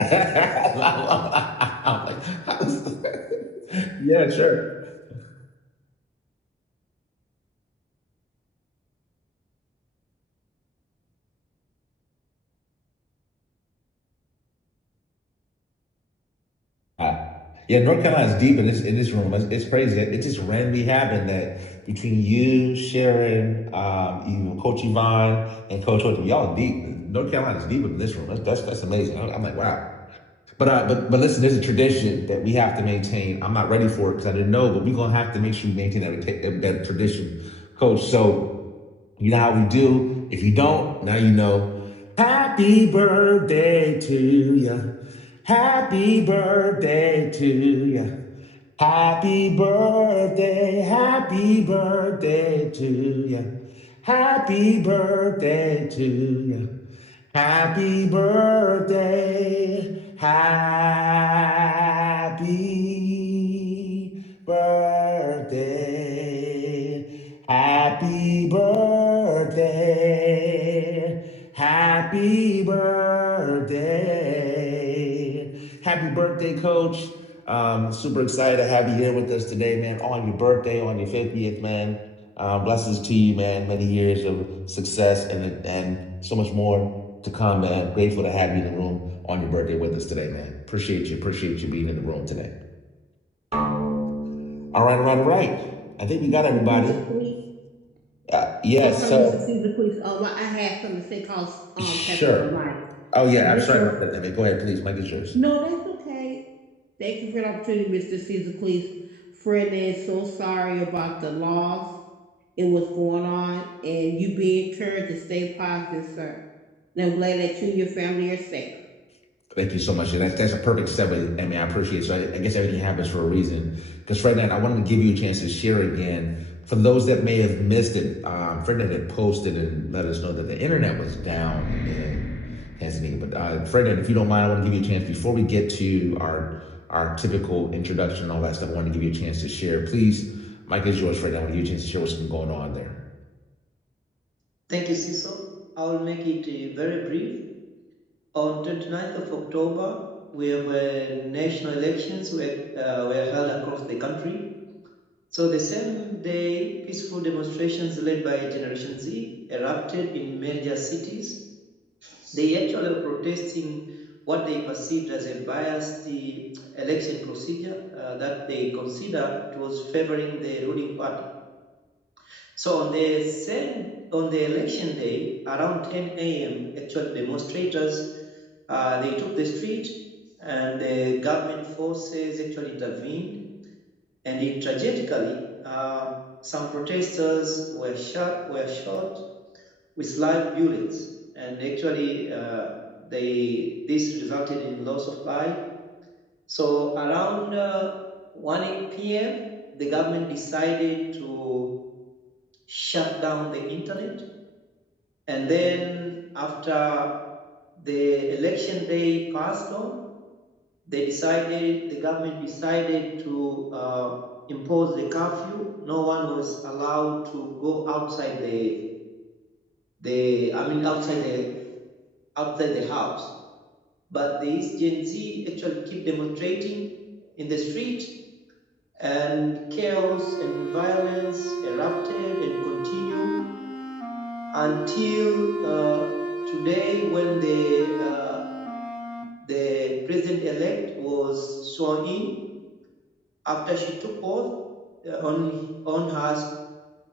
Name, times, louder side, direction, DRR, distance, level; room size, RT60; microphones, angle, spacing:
voice 1, 0.0-3.2 3.7-4.9 17.0-17.2 17.7-29.8 30.1-30.2 30.6-38.4 39.2-48.1 48.4-53.5 53.8-56.7 56.9-64.1 64.5-77.1 77.5-82.0 82.4-86.0 86.2-86.9 87.2-92.5 94.7-95.7 96.0-97.0 98.3-99.3 101.8-102.5 103.1-105.3 119.6-142.9, left 2 dB, 35° left, 7 dB, 0.5 m, -21 dB
sound 1, 93.5-97.5, right 1 dB, 35° right, 1.9 m, -31 dB
voice 2, 96.3-97.4 98.8-102.8 103.4-103.9 105.3-106.4 107.0-111.8 112.6-116.4 117.0-118.7, right 3 dB, 55° right, 3 dB, 0.5 m, -25 dB
sound 2, 130.7-133.7, left 2 dB, 70° left, 0.8 m, -32 dB
voice 3, 144.7-145.4 145.8-147.3 148.3-150.0 150.3-154.4 155.3-161.3 162.0-163.8 164.3-166.4 166.7-171.1 172.3-176.6 176.9-178.0 178.7-179.9 180.4-183.4 184.2-185.4 185.6-186.1 186.4-189.1 190.0-191.1 191.3-192.7 193.0-195.6 196.5-197.9 198.3-199.4 199.7-201.7 202.7-204.1 205.3-207.1 207.8-210.0 210.9-214.1 214.5-218.7 220.0-221.5 222.3-223.3 224.1-226.8 227.4-228.1 228.9-233.3 234.5-236.1 236.5-238.4 239.4-242.3 243.4-244.5 245.0-246.5, right 1 dB, 85° right, -2 dB, 1.5 m, -26 dB
sound 3, 230.0-239.2, right 2 dB, 5° right, 1.0 m, -30 dB
10.0 x 3.9 x 3.3 m, 1.3 s
wide cardioid pair, 60°, 19 cm